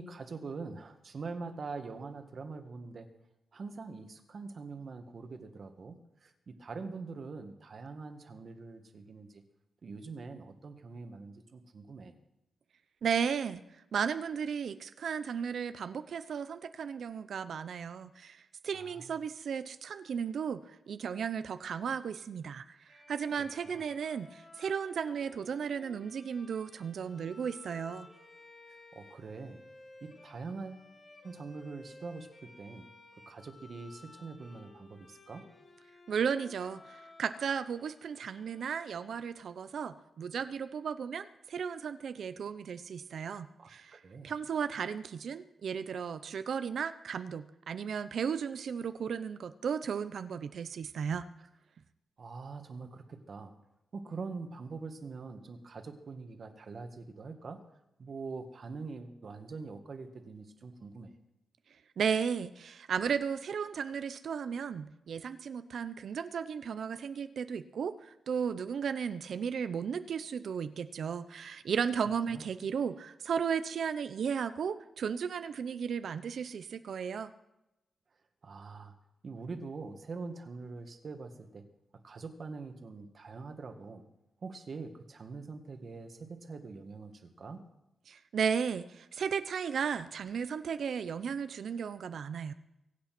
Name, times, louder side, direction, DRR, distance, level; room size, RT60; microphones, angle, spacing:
voice 1, 0.0-3.1 3.5-9.4 9.8-12.1 18.7-19.1 23.4-23.8 28.9-29.6 30.0-30.8 31.2-32.9 33.3-35.4 43.6-44.3 52.2-53.6 53.9-57.6 58.0-61.1 72.3-72.5 78.4-78.9 79.2-81.6 82.0-84.1 84.4-87.6, right 4 dB, 55° right, 7 dB, 1.8 m, -44 dB
voice 2, 13.0-13.6 13.9-28.1 36.1-51.3 62.0-77.3 88.1-92.5, right 7 dB, 75° right, 12 dB, 0.7 m, -35 dB
Bowed string instrument, 22.9-39.4, left 2 dB, 35° left, 4.3 m, -56 dB
23.5 x 8.5 x 6.1 m, 0.90 s
wide cardioid pair, 105°, 0 cm